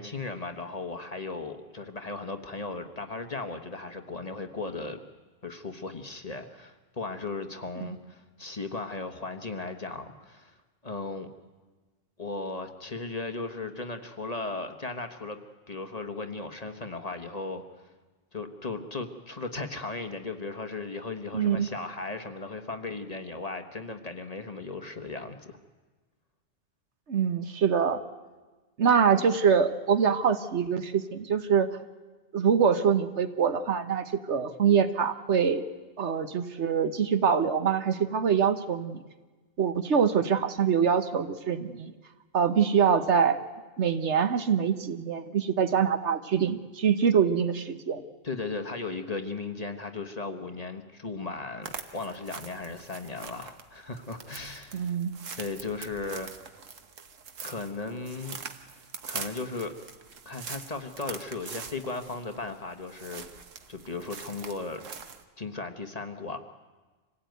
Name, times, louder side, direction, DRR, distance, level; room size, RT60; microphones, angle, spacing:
voice 1, 0.0-5.0 5.4-10.5 10.8-11.3 12.2-15.4 15.7-17.9 18.3-25.6 48.2-55.0 55.3-56.5 57.4-58.4 59.1-59.7 60.2-63.2 63.7-64.8 65.4-66.4, left 3 dB, 35° left, 6 dB, 1.3 m, -36 dB
voice 2, 21.3-21.7 27.1-28.0 28.8-31.7 32.3-35.6 36.0-39.0 39.6-41.9 42.3-43.4 43.8-48.0 54.7-55.1, right 7 dB, 65° right, 10 dB, 1.3 m, -24 dB
Footsteps Dry Twigs A, 51.6-65.2, right 5 dB, 90° right, 1.6 m, -43 dB
26.0 x 17.0 x 9.3 m, 1.3 s
omnidirectional pair, 1.3 m